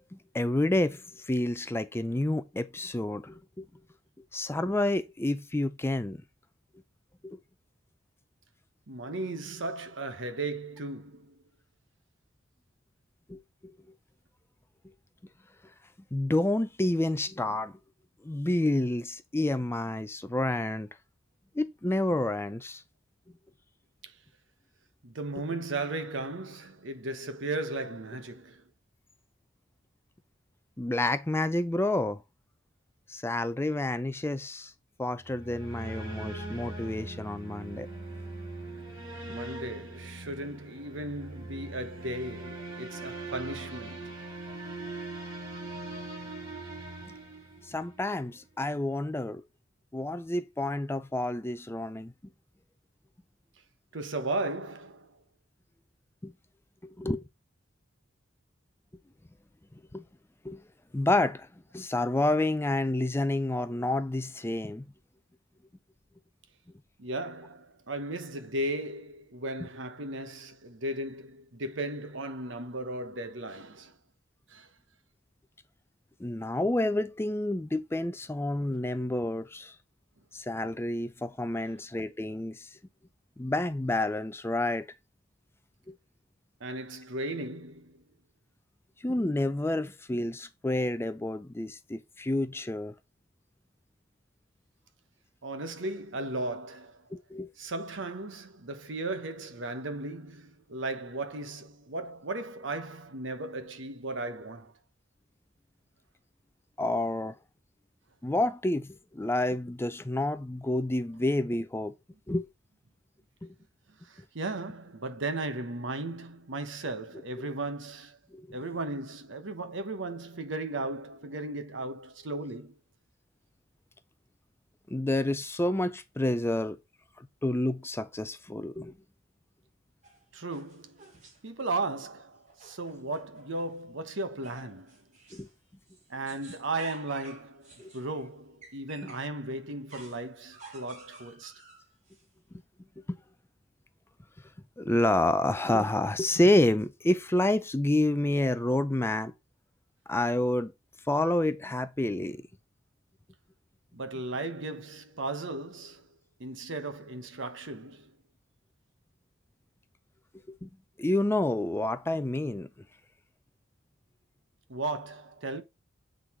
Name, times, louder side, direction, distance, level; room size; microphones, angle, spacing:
voice 1, 0.1-3.7 4.3-6.2 7.2-7.4 13.3-13.7 16.1-17.8 18.2-20.9 21.5-22.8 30.8-32.2 33.1-34.7 35.0-37.9 47.7-49.4 49.9-52.1 56.2-56.3 57.0-57.2 59.7-60.0 60.4-60.6 60.9-61.5 61.7-64.8 76.2-79.7 80.3-82.7 83.4-84.9 85.9-86.0 89.0-92.9 97.1-97.5 106.8-107.4 108.2-111.9 112.3-112.5 113.4-113.5 117.4-117.5 118.3-118.5 124.9-126.8 127.2-128.9 135.3-135.5 137.8-137.9 139.0-139.1 144.8-149.3 150.1-150.7 151.1-152.5 160.5-160.7 161.0-162.7, left 1 dB, 10° left, 0.5 m, -29 dB
voice 2, 8.9-11.3 24.0-24.2 25.0-28.6 39.2-44.2 53.9-55.2 67.0-74.0 74.5-74.7 81.5-81.7 86.6-88.0 95.4-97.1 97.6-104.7 114.0-118.2 118.5-122.8 130.3-131.1 131.4-135.0 136.1-141.5 153.9-156.1 156.4-158.1 164.7-165.6, right 2 dB, 70° right, 1.2 m, -36 dB
sound 1, 35.2-48.0, right 2 dB, 20° right, 5.0 m, -41 dB
sound 2, 130.0-131.6 132.5-133.8 134.4-135.5 135.9-139.3 139.9-142.2, right 3 dB, 40° right, 2.8 m, -50 dB
8.0 x 3.9 x 4.4 m
head